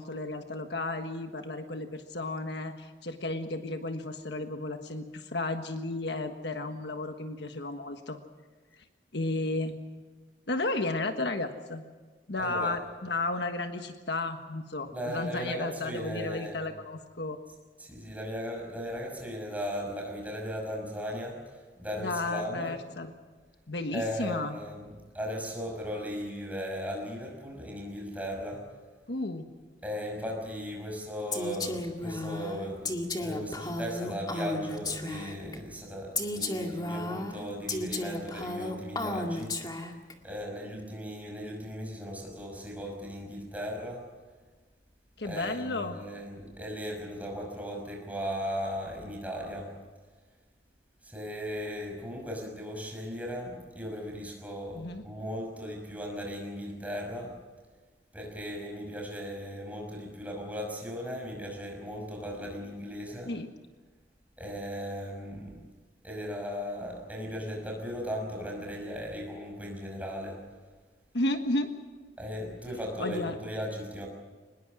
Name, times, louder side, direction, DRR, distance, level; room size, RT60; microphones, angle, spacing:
voice 1, 0.0-8.2 9.1-9.7 10.5-11.8 12.3-17.4 22.0-23.1 23.7-24.5 29.1-29.4 45.2-46.0 54.7-55.0 63.2-63.5 71.1-71.7 73.0-73.4, left 2 dB, 65° left, 6 dB, 1.5 m, -33 dB
voice 2, 12.4-12.8 14.9-16.7 17.8-22.8 23.9-28.8 29.8-39.7 40.2-44.1 45.2-49.8 51.0-57.4 58.1-63.3 64.4-65.6 66.0-70.4 72.2-74.1, equal, 10° right, 1 dB, 5.9 m, -37 dB
Female speech woman speaking, 31.3-35.6 36.2-40.1, left 2 dB, 20° left, 2.0 m, -34 dB
24.5 x 21.0 x 6.2 m, 1.4 s
head